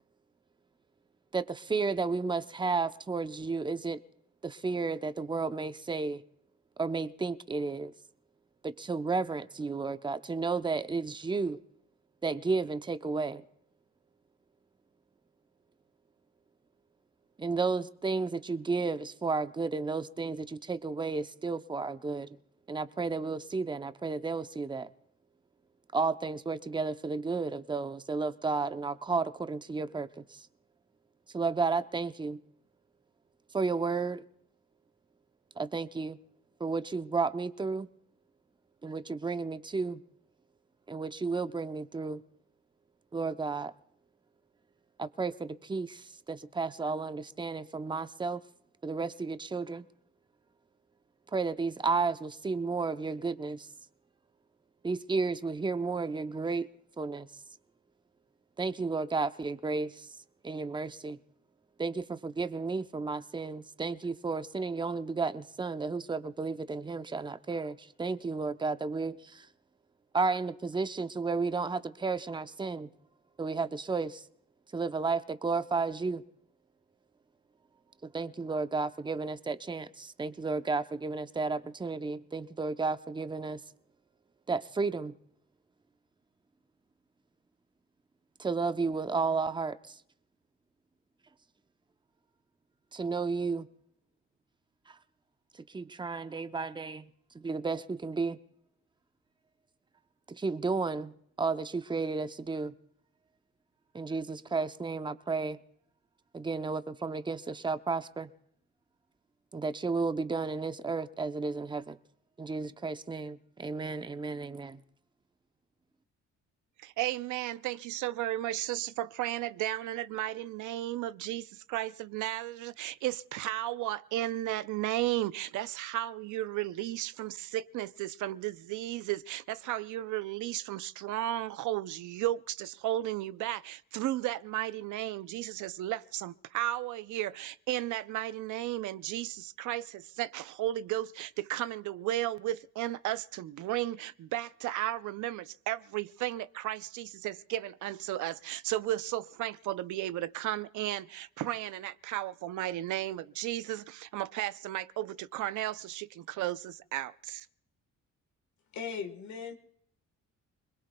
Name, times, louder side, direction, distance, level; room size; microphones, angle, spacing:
voice 1, 1.3-4.0 4.4-6.2 6.8-7.9 8.6-11.6 12.2-13.4 17.4-22.3 22.7-24.9 25.9-30.5 31.3-32.4 33.5-34.2 35.6-36.2 36.6-37.9 38.8-40.0 40.9-42.2 43.1-43.7 45.0-48.4 48.8-49.9 51.3-53.7 54.8-56.7 57.0-57.3 58.6-60.1 60.4-61.2 61.8-69.5 70.1-72.9 73.4-74.2 74.7-76.2 78.0-83.6 84.5-85.1 88.4-90.0 92.9-93.7 94.9-95.0 95.7-98.4 100.3-102.7 103.9-105.6 106.3-108.3 109.5-112.0 112.4-114.8, right 4 dB, 15° right, 0.6 m, -32 dB
voice 2, 116.8-157.5, right 14 dB, 80° right, 0.6 m, -34 dB
voice 3, 158.7-159.5, left 6 dB, 70° left, 1.4 m, -38 dB
29.5 x 21.0 x 2.3 m
cardioid pair, 90°, 30 cm